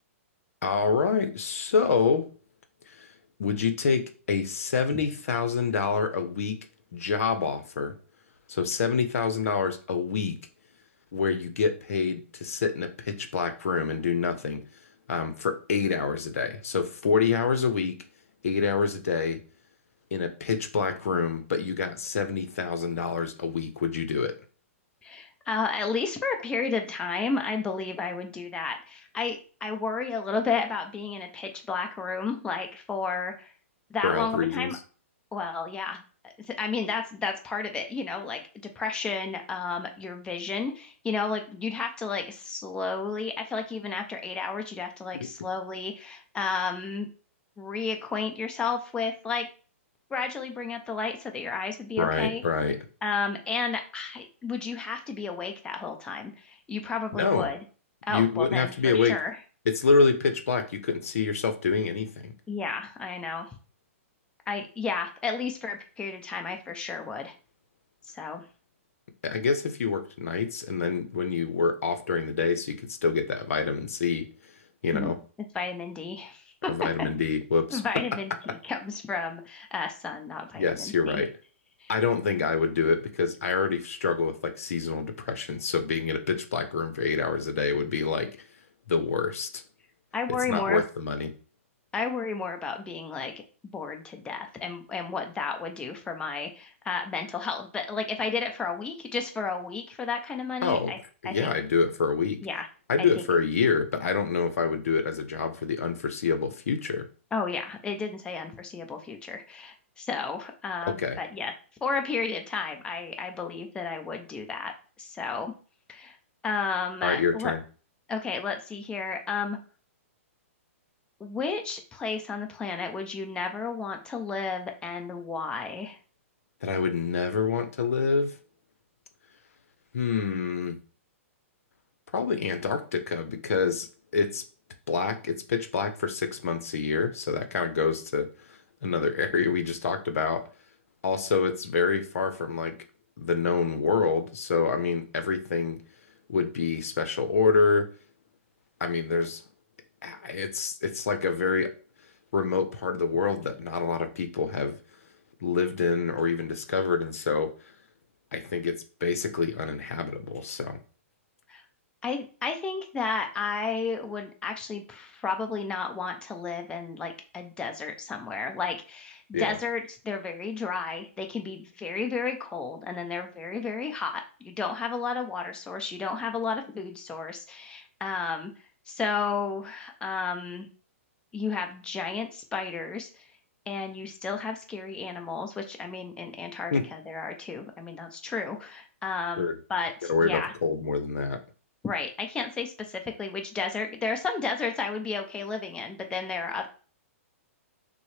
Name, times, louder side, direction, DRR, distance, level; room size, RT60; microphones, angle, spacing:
voice 1, 0.6-2.3 2.9-3.1 3.4-6.6 6.9-7.9 8.5-10.4 11.1-14.6 15.1-17.9 18.4-19.4 20.1-24.3 34.0-34.7 52.0-52.8 57.1-57.5 58.1-59.1 59.7-62.3 69.2-74.3 74.8-75.2 76.7-77.8 80.6-81.3 81.9-88.3 88.9-89.6 90.5-91.3 100.6-100.9 101.2-102.4 102.9-107.0 110.8-111.2 117.0-117.6 126.6-128.3 129.9-130.8 132.1-133.9 134.1-134.4 134.9-140.5 141.0-142.8 143.2-145.8 146.3-147.9 148.8-149.4 150.0-151.7 152.3-154.8 155.4-157.5 158.3-160.8 169.3-169.6 186.7-186.8 189.4-189.6 190.1-191.4, left 5 dB, 75° left, 8 dB, 0.6 m, -26 dB
voice 2, 25.0-33.5 33.9-34.8 35.3-36.0 36.5-38.4 38.8-47.1 47.6-49.5 50.1-52.4 53.0-57.6 58.1-59.4 62.5-63.5 64.5-67.3 68.1-68.4 74.9-75.1 75.5-76.7 77.0-77.1 77.7-81.2 81.8-81.9 90.1-90.8 91.9-93.3 93.7-101.0 101.2-101.5 102.4-102.7 103.2-103.3 107.3-111.5 111.8-114.7 115.0-115.5 115.9-116.2 116.4-117.5 118.1-119.6 121.2-126.0 161.5-161.6 162.0-178.5 178.9-180.7 181.3-183.3 183.7-190.5 191.8-196.7, left 5 dB, 10° left, 4 dB, 0.6 m, -32 dB
6.0 x 2.1 x 3.3 m, 0.38 s
hypercardioid pair, 130°, 8 cm